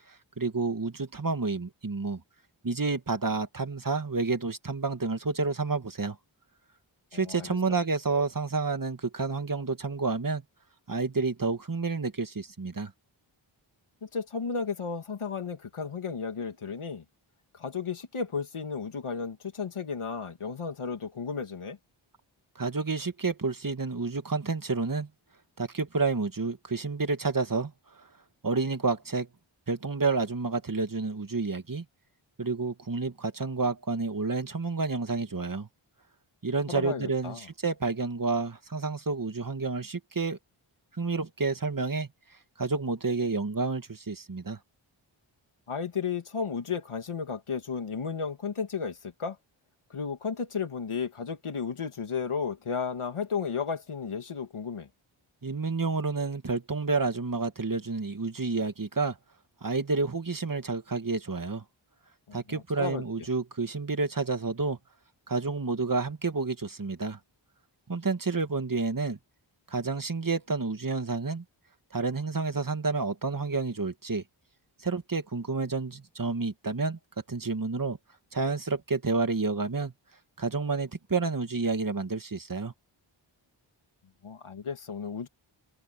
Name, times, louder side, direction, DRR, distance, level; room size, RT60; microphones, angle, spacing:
voice 1, 0.1-2.2 2.6-6.2 7.1-10.4 10.9-12.9 22.6-25.1 25.6-27.7 28.0-28.1 28.4-29.3 29.7-31.8 32.4-35.7 36.4-40.4 41.0-42.1 42.6-44.6 55.4-59.2 59.6-61.6 62.3-64.8 65.3-67.2 67.9-69.2 69.7-71.4 71.9-74.2 74.8-77.0 77.3-78.0 78.3-79.9 80.4-82.7, right 4 dB, 40° right, 2.3 m, -29 dB
voice 2, 7.1-7.5 14.0-17.0 17.5-21.8 36.7-37.5 45.7-49.4 49.9-54.9 62.3-63.0 84.2-85.3, left 5 dB, 85° left, 2.6 m, -33 dB
open air
cardioid pair, 45°, 49 cm